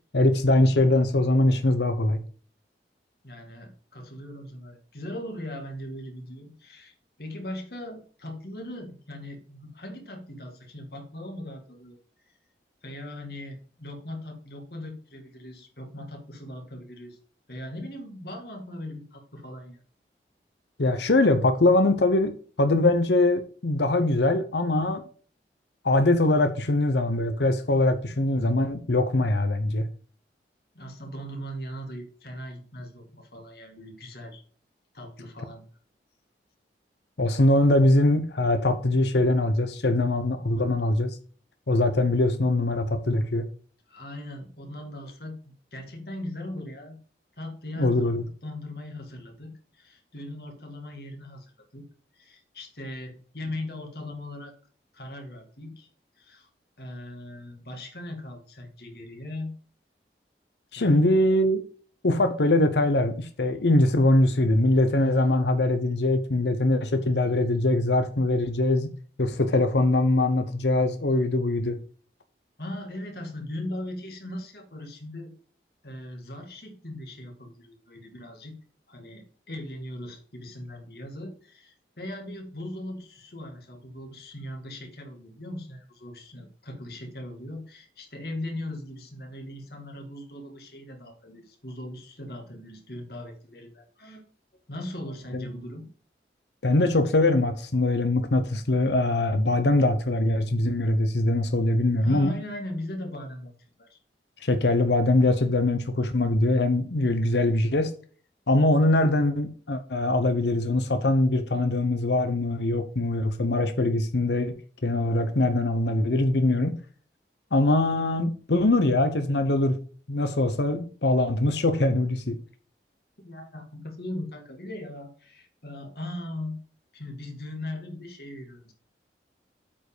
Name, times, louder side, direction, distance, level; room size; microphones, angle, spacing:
voice 1, 0.1-2.2 20.8-25.0 25.8-29.9 37.2-41.1 41.7-43.5 47.8-48.2 60.7-61.6 62.0-68.9 69.2-71.8 95.3-95.4 96.6-102.3 104.4-107.9 108.5-114.5 114.8-116.8 117.5-119.8 120.1-122.4, left 2 dB, 80° left, 0.9 m, -22 dB
voice 2, 3.2-12.0 12.8-17.2 17.5-19.8 30.7-34.4 34.9-35.6 43.9-47.0 47.4-51.9 52.1-54.6 54.9-55.9 56.2-56.5 56.8-59.5 60.7-61.2 72.6-75.3 75.8-78.6 78.9-94.2 94.7-95.9 102.0-104.0 123.2-126.6 126.9-128.7, left 1 dB, 60° left, 2.1 m, -39 dB
8.5 x 5.2 x 5.0 m
head